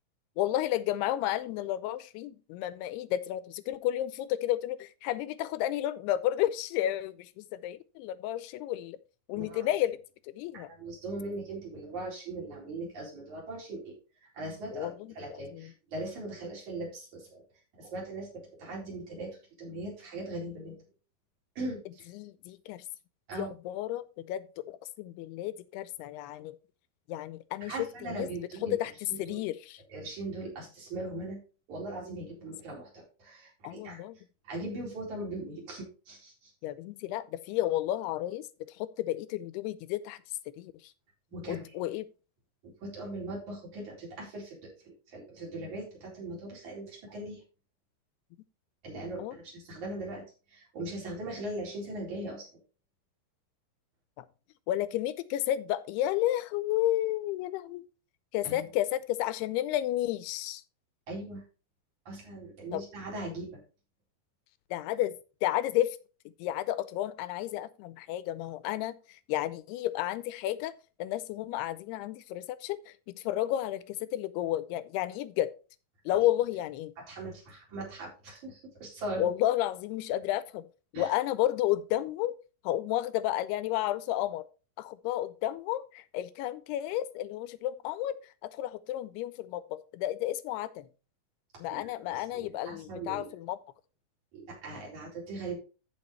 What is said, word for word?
والله لا تجمعيهم اقل من ال اربعة وعشرين. ما, ما ايه ده، انت لو تمسكي له كل يوم فوطه كده وتقول له حبيبي تاخد انهي لون، ما برضه مش مش مصدقين ال اربعة وعشرين وال وال ميتين ما اللي انت بتقوليها. انا مصدومه منك انت بال اربعة وعشرين اللي عاملين لك ازمه دول. اربعة وعشرين ايه؟ انا سمعت ارقام والله ثلاثات. العظيم. ده لسه ما دخلناش في اللبس مثلا. انا سمعت ناس بت- بتعدي ميتينات وتلتميات في حاجات غريبه جدا. دي دي كارثه. دي اه. عباره بجد، اقسم بالله دي كارثه يعني. يعني انا عارفه شفت انا لو ناس يدوني بتحط تحت القرشين دول، السرير. القرشين دول استثمرهم انا والله العظيم هيجيب بيهم مبلغ محترم. اه يعني والله. هجيب بيهم فوطه من بيهم. يا بنتي لا، ده في والله عرايس بتحط بقيه الهدوم الجديده تحت السرير. وكمان وت... وايه. وتقوم المطبخ وكده بتتقفل في الد- في في في الدولابات بتاعت المطابخ لان مفيش مكان ليها. لانه اه. انا مش هستخدمها دلوقتي، ومش هستخدمها خلال ال عشرين سنه الجايه اصلا. لا. ولا كميه الكاسات بقى، يا لهوي يا لهوي. كاسات انا كاسات كاسات عشان نملى النيش. ايوه، اصلا النيش طب ده عاده عجيبه. ده عادة ده عادة زفت. دي عادة قطران. انا عايزه افهم حاجه، ما هو انا يعني ايه يبقى عندي حاجه الناس وهم قاعدين عندي في الريسبشن يتفرجوا على الكاسات اللي جوه، يعني يعني ايه بجد؟ لا والله يعني ايه. فاتحه متفح متحف فصال. والله العظيم مش قادره افهم. وانا برضو قدامهم هقوم واخده بقى يعني بقى عروسه قمر، اخد بقى قدامهم الكام كاس اللي هم شكلهم قمر، ادخل احط لهم بيهم في المطبخ. ده ده اسمه عتن. ما انا ما انا بصي يبقى حاسه البتاع ان في المطبخ. لا، العاده دي غريبه.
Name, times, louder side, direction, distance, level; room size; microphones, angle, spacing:
voice 1, 0.4-9.0 9.3-10.0 10.2-10.7 14.7-15.7 22.1-22.9 23.4-26.6 27.1-28.9 29.2-29.8 33.6-34.2 36.6-40.2 40.6-40.9 41.5-42.1 49.2-49.4 54.2-54.3 54.7-57.8 58.3-60.6 62.7-62.8 64.7-65.2 65.4-66.0 66.4-70.7 71.0-75.5 76.1-76.9 79.2-80.7 80.9-82.4 82.6-84.4 84.8-90.9 91.6-93.6, left 13 dB, 90° left, 2.7 m, -32 dB
voice 2, 9.3-9.7 10.5-13.9 14.2-17.4 17.8-18.3 18.6-19.3 19.6-20.8 21.6-22.1 23.3-23.5 27.6-28.8 29.1-29.4 29.9-31.4 31.7-34.0 34.4-36.5 41.3-41.6 42.6-44.6 45.1-47.4 48.8-50.2 50.5-52.5 58.4-58.7 61.1-61.4 62.1-63.6 77.1-79.3 80.9-81.1 91.7-93.3 94.3-95.5, right 2 dB, 50° right, 5.4 m, -39 dB
14.0 x 5.4 x 3.2 m
omnidirectional pair, 4.5 m